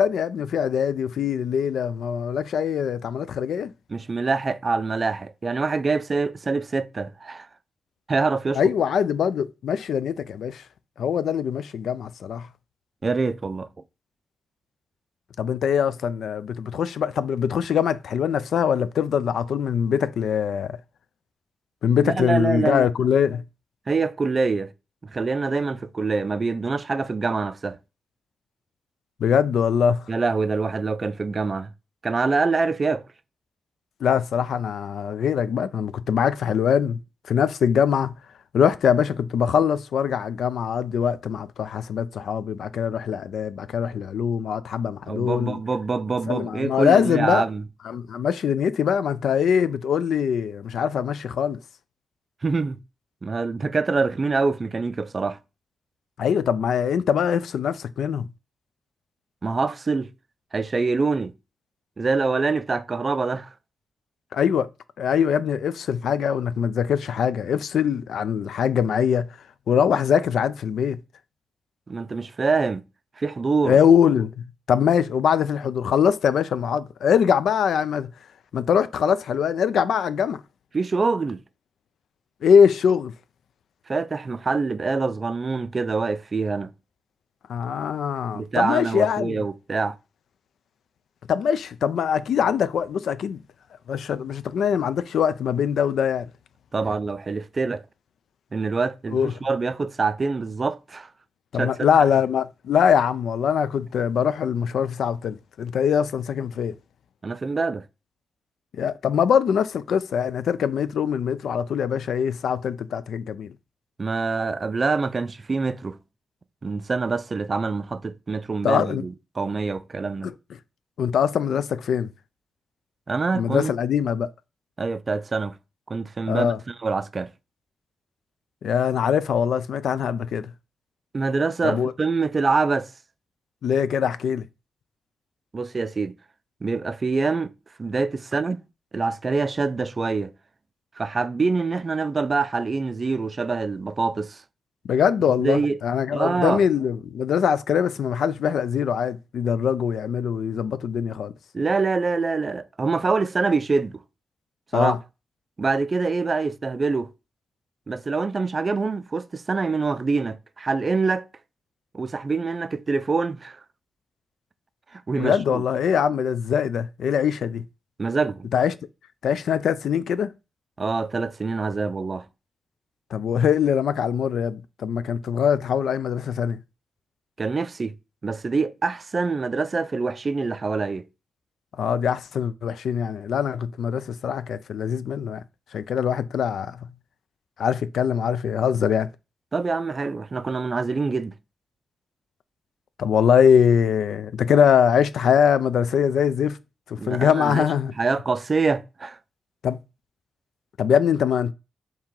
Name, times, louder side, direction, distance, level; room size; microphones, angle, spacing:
voice 1, 0.0-3.7 8.6-10.6 11.0-12.5 15.4-20.8 21.8-23.4 29.2-30.0 34.0-37.0 37.3-38.1 38.5-45.6 46.3-47.4 47.9-51.6 56.2-58.3 64.3-64.7 65.0-69.3 69.7-71.0 73.6-74.3 74.7-78.1 78.5-80.4 82.4-83.1 87.5-89.4 91.3-93.4 93.9-96.3 99.1-99.3 101.5-106.7 108.7-113.5 118.6-119.0 121.0-122.1 123.3-124.3 126.3-126.6 128.6-130.5 131.6-131.9 133.6-134.4 144.8-151.3 154.7-155.0 165.2-167.6 168.5-168.8 169.2-170.3 173.1-176.6 181.8-185.4 185.7-186.8 187.6-189.1 193.0-196.6 196.9-197.9 199.6-199.8 200.8-201.5, left 7 dB, 85° left, 0.3 m, -22 dB
voice 2, 3.9-7.5 8.1-8.6 13.0-13.7 22.0-22.9 23.9-24.7 25.0-27.8 30.1-31.7 32.0-33.0 45.1-47.6 52.4-52.8 53.2-55.4 59.4-60.1 60.5-61.3 62.0-63.5 71.9-72.8 73.2-73.8 80.7-81.4 83.9-86.7 88.3-90.0 96.7-97.8 98.5-101.1 101.6-101.7 107.2-107.8 114.0-116.0 116.6-120.3 123.1-123.7 124.8-125.5 125.9-127.3 131.1-132.9 135.5-136.1 136.6-137.5 137.8-138.6 138.9-140.3 141.0-144.4 145.4-145.8 146.1-146.6 151.5-154.0 154.7-155.0 155.6-157.1 157.9-161.2 161.9-163.6 164.9-165.6 168.0-168.5 170.8-172.2 177.4-177.9 178.2-181.0 189.5-191.3 197.0-197.7 198.0-199.2, right 4 dB, 40° right, 0.4 m, -25 dB
3.7 x 2.8 x 4.5 m
cardioid pair, 100°, 0 cm